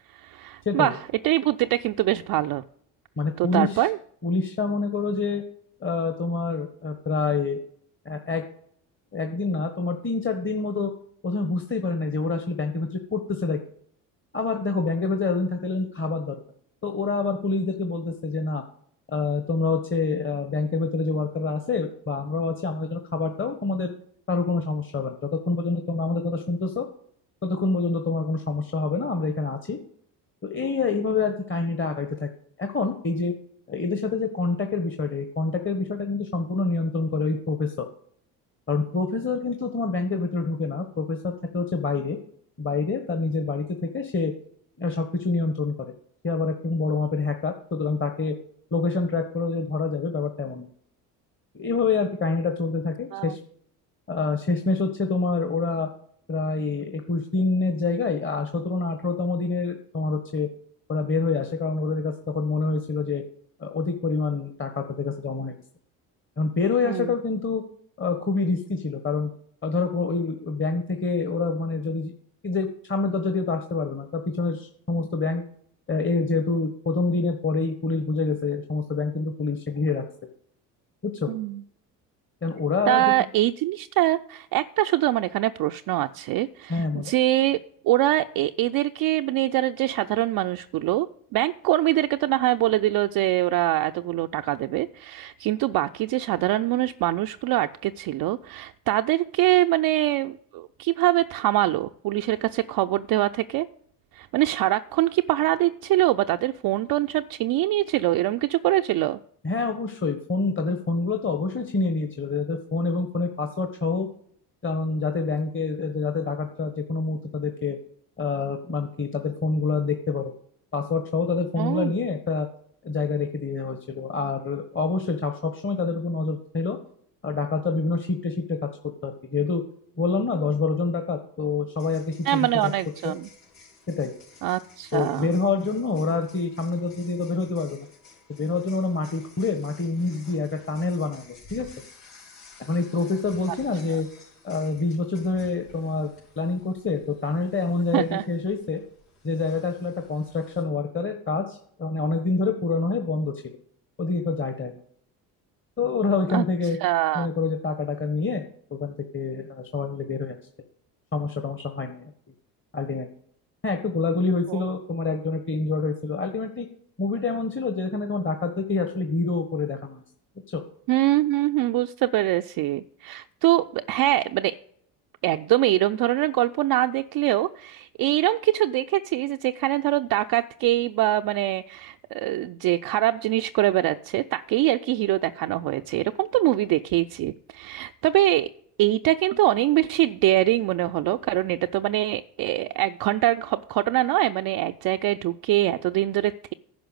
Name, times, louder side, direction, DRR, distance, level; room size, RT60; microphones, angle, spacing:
voice 1, 0.1-0.9 1.2-2.6 3.4-4.0 53.1-53.3 66.8-67.1 81.3-81.6 82.9-87.6 87.8-91.1 91.3-103.7 104.1-109.2 121.6-121.9 132.2-133.3 134.4-135.3 147.9-148.2 156.3-156.4 156.8-157.3 164.5-164.6 170.9-174.6 175.2-188.5 188.8-196.5, right 15 dB, 55° right, 7 dB, 0.6 m, -23 dB
voice 2, 3.2-3.9 4.2-5.4 5.8-7.6 8.0-8.4 9.1-10.9 11.2-13.6 14.3-16.4 16.8-18.6 19.1-23.9 24.3-26.8 27.4-29.8 30.4-32.3 32.6-33.3 33.7-37.7 38.7-42.2 42.6-44.3 44.8-45.7 46.2-48.3 48.7-50.7 51.5-53.4 54.1-55.9 56.3-60.5 60.9-63.2 63.6-65.5 66.4-67.6 68.0-69.3 69.6-72.1 72.4-75.4 75.9-80.0 81.0-81.3 82.4-83.1 86.7-87.1 109.4-114.1 114.6-117.8 118.2-120.3 120.7-122.5 122.8-126.8 127.2-128.6 128.8-129.6 130.0-132.7 133.0-133.2 133.9-134.1 134.9-137.9 138.3-141.7 142.6-144.1 144.4-148.8 149.2-153.6 154.0-154.8 155.8-156.8 157.1-158.4 158.7-160.4 161.1-162.1 162.7-163.1 163.6-166.7 167.0-170.0 170.5-170.6, left 4 dB, 25° left, 5 dB, 1.4 m, -26 dB
sound 1, 131.7-150.6, left 4 dB, 90° left, 4.6 m, -53 dB
10.5 x 5.7 x 8.1 m, 0.65 s
hypercardioid pair, 60°, 45 cm